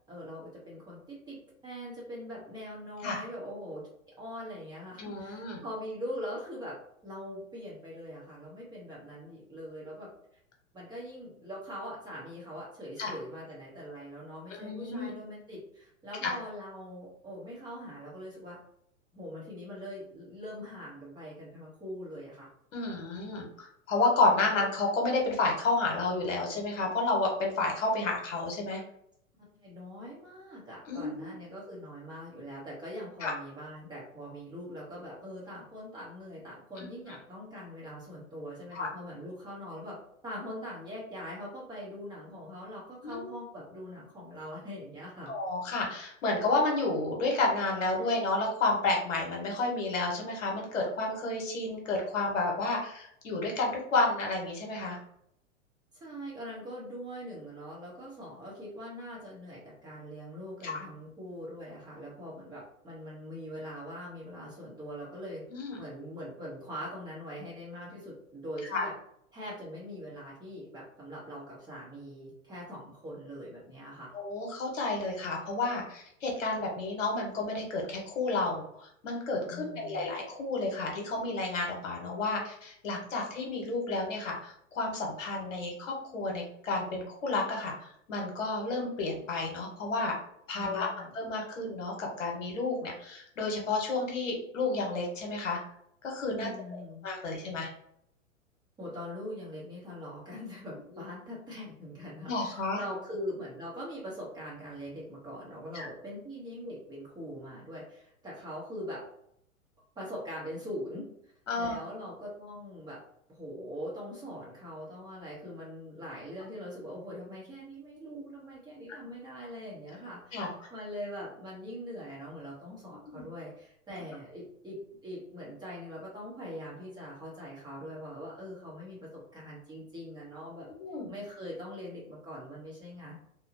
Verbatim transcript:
เออ เราจะเป็นคนติด ๆ แฟน จะเป็นแบบแมวน้อค่ย ะ แบบ โอ้โฮ ขี้อ้อน อะไรอย่างเงี้ยค่ะ อืม พอมีลูกแล้ว ก็คือแบบเราเปลี่ยนไปเลยอะค่ะ เราไม่เป็นแบบนั้นอีกเลย แล้วแบบมันก็ยิ่ง แล้วเขาอะ สามีเขาอะเฉค่ะ ย ๆ มาแต่ไหนแต่ไรแล้วเนาะ ไม่อืใช่ผู้ชายโรม แมนติก แล้วคพ่อะ เรา โอ้ ไม่เข้าหา เราก็เลยรู้สึกว่า โอ้โฮ ทีนี้มันเล่ย เริ่มห่างกันไปกันทั้งคู่เลยอะค่ะ อืม เพราะว่าก่อนหน้านั้น เขาก็ไม่ได้เป็นฝ่ายเข้าหาเราอยู่แล้ว ใช่ไหมคะ? เพราะเราอะเป็นฝ่ายเข้าไปหาเขา ใช่ไหม? ใช่ น้อยมากอะ อืก่อนหน้าเนี้ย ม ก็คือน้อยมากอยู่แล้ว แต่ก็ยังพอค่ะ มีบ้าง แต่พอมีลูกแล้วก็แบบ เออ ต่างคนต่างเหนื่อย ต่างคนอืยิ่งอยากอ ต้องการเวลาส่วนตัว ใช่ไหมคคะ ่พะ อเหมือนลูกเข้านอนแล้วแบบต่างคนต่างแยกย้าย เขาก็ไปดูหนังของเขา เราก็อเืม ข้าห้องแบบดูหนังของเรา อะไรอย่างเงี้ยค่อ๋อ ะ ค่ะ เหมือนกับว่ามันอยู่ด้วยกันนานแล้วด้วยเนาะ แล้วความแปลกใหม่มันไม่ค่อยมีแล้ว ใช่ไหมคะ? มันเกิดความเคยชิน เกิดความแบบว่าอยู่ด้วยกันทุกวัน อะไรอย่างงี้ ใช่ไหมคะ? ใช่ อันนั้นก็ด้วย หนึ่ง อะเนาะ แล้วก็ สอง ก็คิดว่าน่าจะเหนื่อยจากการเลี้ยงลูกกัคนทั้งคู่ด้วยอะค่ะ แล้วพอเหมือนแบบมัน มันมีเวลาว่าง มีเวลาส่วนตัว เราก็เลยอืม เหมือน เหมือน เหมือนคว้าตรงนั้นไว้ให้ได้มากที่สุด โดยคที่่ะ แบบแทบจะไม่มีเวลาที่แบบสำหรับเรากับสามีแค่ สอง คนเลย แบบเนี้ยค่ะ อ๋อ เข้าใจเลยค่ะ เพราะว่าเหตุการณ์แบบนี้เนาะ มันก็ไม่ได้เกิดแค่คู่เรา มันเกิดอืขึ้นในหม ลาย ๆ คู่เลยค่ะ ที่เขามีรายงานออกมาเนาะว่า หลังจากที่มีลูกแล้วเนี่ยค่ะ ความสัมพันธ์ในครอบครัว ในการเป็นคู่รักอะค่ะ มันก็เริ่มเปลี่ยนไปเนาะ เพราะว่าภอาระมันเพิ่มมากขึ้นเนาะกับการมีลูกเนี่ย โดยเฉพาะช่วงที่ลูกยังเล็ก ใช่ไหมคะ ก็คืออืน่าจะเหนื่อยม มาก ๆ เลยใช่ไหม? โอ้โฮ ตอนลูกยังเล็กนี่ทะเลาะ กัน แบบอืม บ้านแทบแตกเหมือนกันคเ่หะ รอคะ? เราคือเหมือนเราก็มีประสบการณ์การเลี้ยงเด็กมาก่อนเนาะ ว่าเรคา่ะ แบบเป็นพี่เลี้ยงเด็ก เป็นครูมาด้วย แต่เขาคือแบบประสบการณ์เป็น ศูนย์ แล้วเออ เราก็ต้องแบบ โอ้โฮ ต้องสอนเขา ต้องอะไร คือมันหลายเรื่องที่เรารู้สึกว่า โอ้โฮ ทำไมแค่นี้ไม่รู้ ทำไมแค่นี้ทำไม่ได้ อะไรอย่างเงี้ยค่ะ ค่ะ มันเลยแบบมันยิ่งเหนื่อยอะเนาะ เหมือนเราต้องสอนอืม เขาด้วย แต่อีก อีก อีกเหมือนใจหนึ่งเราก็ต้องพยายามที่จะเข้าใจเขาด้วยว่า ว่า เออ เขาไม่มีประสบการณ์จริง ๆ อะเนาะ แบบอืม ไม่เคยต้องเลี้ยงเด็กมาก่อน มันไม่ใช่งาน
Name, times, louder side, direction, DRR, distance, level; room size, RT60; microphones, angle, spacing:
voice 1, 0.1-1.4 1.6-3.8 4.2-6.8 7.0-10.1 10.7-18.6 19.1-22.5 29.6-40.0 40.2-45.3 55.9-65.4 65.8-68.9 69.3-74.1 79.5-80.1 90.5-91.1 96.3-97.1 98.8-109.0 110.0-111.1 111.5-113.0 113.3-124.8 125.0-130.7 131.1-133.2, equal, 10° right, -6 dB, 0.6 m, -42 dB
voice 2, 5.0-5.6 13.0-13.1 14.5-15.1 16.2-16.3 22.7-28.8 30.9-31.2 33.2-33.3 36.8-36.9 38.7-38.9 43.0-43.3 45.3-55.0 60.6-60.7 65.5-65.8 68.7-68.9 74.1-90.1 90.5-95.6 96.0-97.7 102.3-102.8 105.7-105.9 111.5-111.8 120.3-120.7 123.1-123.2 130.8-131.1, left 3 dB, 65° left, 0 dB, 1.0 m, -31 dB
2.7 x 2.0 x 2.7 m, 0.72 s
figure-of-eight pair, 100°, 41 cm